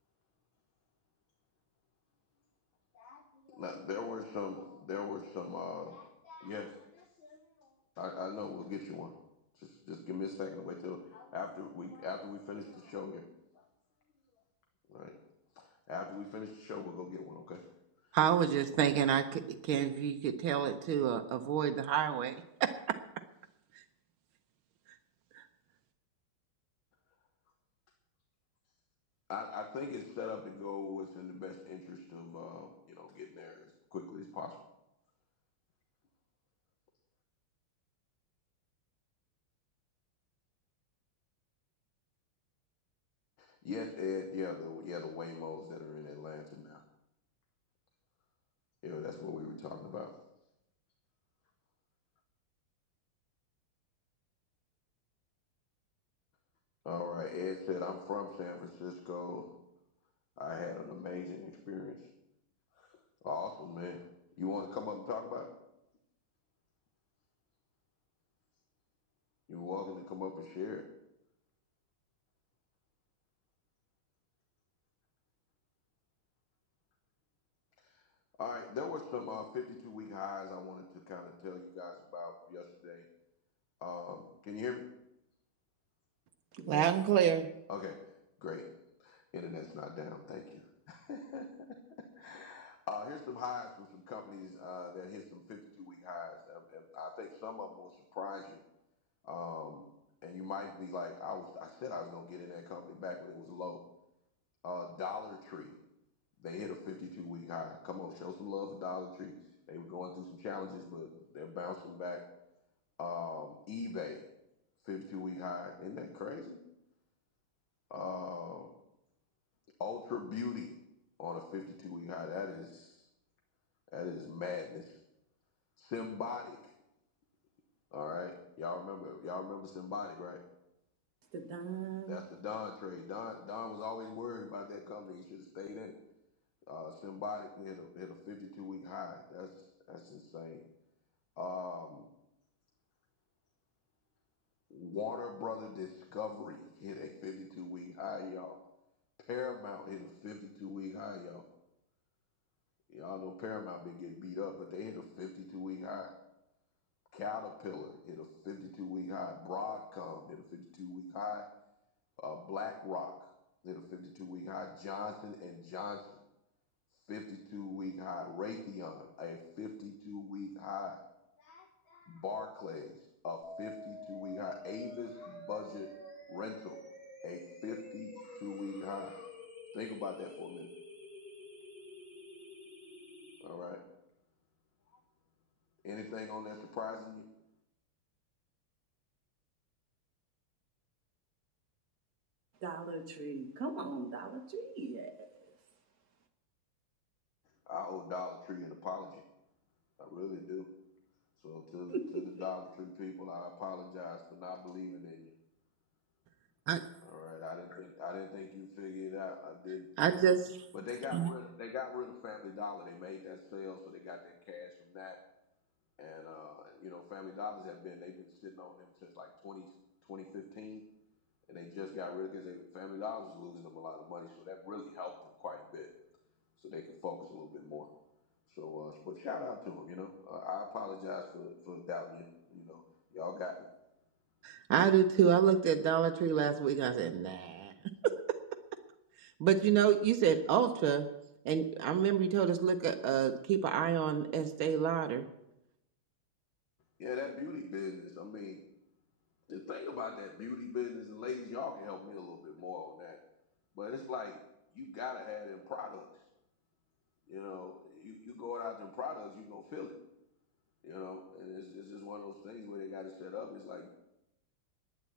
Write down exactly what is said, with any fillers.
Now, there were some. There were some. Uh, yes, I, I know. We'll get you one. Just just give me a second to wait till after we after we finish the show here. All right. After we finish the show, we'll go get one. Okay. I was just thinking, I could, can if you could tell it to uh, avoid the highway. I, I think it's set up to go what's in the best interest of uh, you know getting there as quickly as possible. Yes, Ed. Yeah, the yeah the Waymos that are in Atlanta now. Yeah, that's what we were talking about. All right. Ed said, "I'm from San Francisco. I had an amazing experience." Awesome, man. You want to come up and talk about it? You're welcome to come up and share it. All right, there were some uh, fifty-two week highs I wanted to kind of tell you guys about yesterday. Um, can you hear me? Loud and clear. Okay, great. Internet's not down. Thank you. uh, here's some highs from some companies uh, that hit some fifty-two week highs. Um, and I think some of them will surprise you. Um, and you might be like, I was. I said I was going to get in that company back when it was low. Uh, Dollar Tree. They hit a fifty-two week high. Come on, show some love for Dollar Tree. They were going through some challenges, but they're bouncing back. Um, eBay, fifty-two week high. Isn't that crazy? Uh, Ultra Beauty on a fifty-two week high. That is that is madness. Symbotic. All right, y'all remember y'all remember Symbotic, right? The Don. That's the Don trade. Don Don was always worried about that company. He should have stayed in it. Uh, Symbotic hit a hit a fifty-two week high. That's that's insane. Um, Warner Brother Discovery hit a fifty-two week high, y'all. Paramount hit a fifty-two week high, y'all. Y'all know Paramount been getting beat up, but they hit a fifty-two week high. Caterpillar hit a fifty-two week high. Broadcom hit a fifty-two week high. Uh, BlackRock hit a fifty-two week high. Johnson and Johnson, fifty-two week high. Raytheon, a fifty-two week high. Barclays, a fifty-two week high. Avis Budget Rental, a fifty-two week high. Think about that for a minute. All right. Anything on that surprising you? Dollar Tree. Come on, Dollar Tree, yes. I owe Dollar Tree an apology. I really do. So to the, to the Dollar Tree people, I apologize for not believing in you. I, All right, I didn't think I didn't think you figured it out. I didn't. I just. But they got rid of, they got rid of Family Dollar. They made that sale, so they got that cash from that. And uh, you know, Family Dollars have been they've been sitting on them since like twenty fifteen, and they just got rid of because Family Dollars was losing them a lot of money, so that really helped them quite a bit, so they could focus a little bit more. So, uh, but shout out to them, you know. Uh, I apologize for for doubting you. You know, y'all got me. I do too. I looked at Dollar Tree last week. I said, nah. But you know, you said Ultra, and I remember you told us look at uh, keep an eye on Estee Lauder. Yeah, that beauty business. I mean, the thing about that beauty business, and ladies, y'all can help me a little bit more on that. But it's like you gotta have them products. You know, you you going out them products, you gonna feel it. You know, and it's, it's just one of those things where they got it set up. It's like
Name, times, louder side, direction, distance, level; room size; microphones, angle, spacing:
voice 1, 2.9-9.1 9.5-13.3 13.6-13.7 14.9-15.2 15.6-17.7 29.3-34.6 43.4-46.8 48.8-50.2 56.9-59.5 60.4-62.1 62.8-64.0 64.4-65.5 69.5-70.9 77.8-78.0 78.4-83.1 83.8-84.9 87.7-88.0 88.4-88.7 89.0-91.8 92.2-98.6 99.2-99.9 100.2-103.8 104.6-105.8 106.4-109.3 109.7-112.2 113.0-114.3 114.8-116.6 117.9-118.7 119.8-120.8 121.2-123.1 123.9-125.0 125.8-126.7 127.9-130.4 132.1-135.9 136.7-140.6 141.4-142.1 144.7-148.6 149.2-151.4 152.9-156.1 157.1-161.5 162.2-163.3 163.6-166.2 167.1-171.0 171.4-176.8 177.2-179.5 179.7-180.7 183.4-183.8 185.8-187.3 197.7-199.2 200.0-200.7 201.4-205.3 207.0-209.9 210.7-215.2 216.0-219.7 220.0-220.8 221.5-225.9 226.6-227.9 228.5-232.8 233.1-233.7 247.0-248.6 249.5-253.2 253.8-254.4 254.7-256.2 257.3-259.9 260.8-263.9, left 5 dB, 70° left, 2.1 m, -42 dB
voice 2, 18.1-22.7 25.3-25.4 86.7-87.5 206.7-206.8 210.0-210.6 211.1-211.3 234.4-237.7 238.0-238.1 239.4-241.1 241.4-245.2, right 9 dB, 80° right, 1.6 m, -29 dB
voice 3, 131.3-132.2 192.6-195.5 201.9-202.2, right 4 dB, 45° right, 1.9 m, -40 dB
sound 1, 173.4-183.4, left 1 dB, 50° left, 6.5 m, -49 dB
11.5 x 9.4 x 9.3 m
omnidirectional pair, 2.3 m